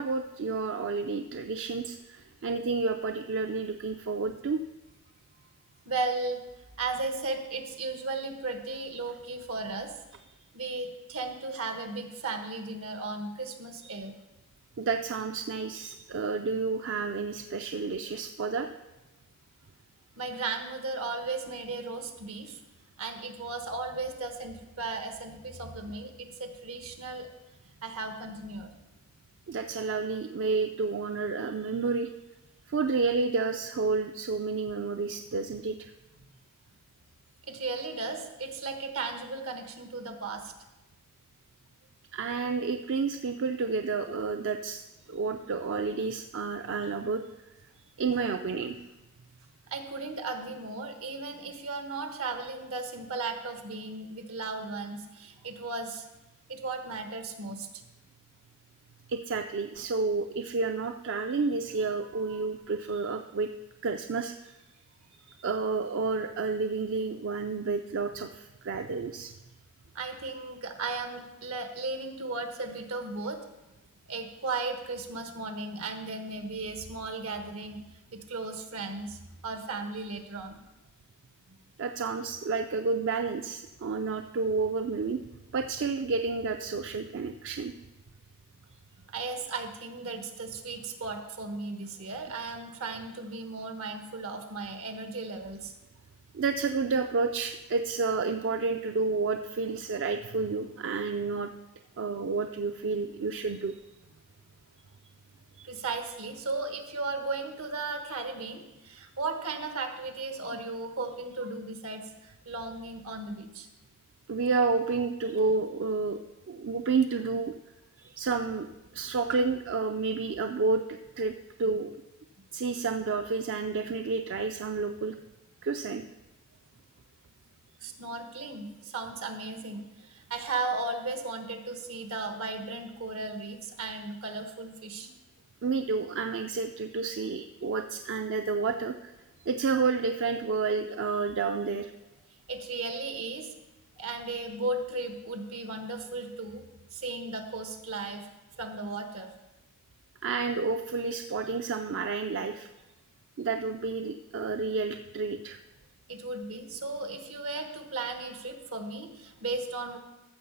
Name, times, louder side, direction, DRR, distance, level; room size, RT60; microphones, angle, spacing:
voice 1, 0.0-4.6 13.8-13.9 14.8-18.7 29.5-32.1 32.7-35.9 42.1-44.8 45.1-47.5 48.0-48.8 59.1-63.5 63.8-64.6 65.2-69.3 81.8-85.2 85.5-87.7 96.3-101.5 102.0-103.8 105.6-105.7 114.3-116.2 116.5-117.6 118.2-121.9 122.5-125.2 125.6-126.0 135.6-139.1 139.5-141.9 150.2-152.7 153.4-155.6, right 4 dB, 60° right, 7 dB, 0.4 m, -30 dB
voice 2, 5.8-6.4 6.8-9.9 10.5-14.2 20.2-22.6 23.0-27.3 27.8-28.7 37.5-40.5 49.7-56.0 56.5-57.7 69.9-73.4 74.1-77.8 78.1-80.6 81.5-81.6 89.1-95.7 105.6-113.7 118.0-118.2 118.9-119.0 122.4-122.5 127.8-135.1 142.5-143.5 144.0-146.6 146.9-148.3 148.6-149.3 156.1-160.0, right 3 dB, 80° right, 6 dB, 1.4 m, -36 dB
14.0 x 6.6 x 5.5 m, 1.0 s
head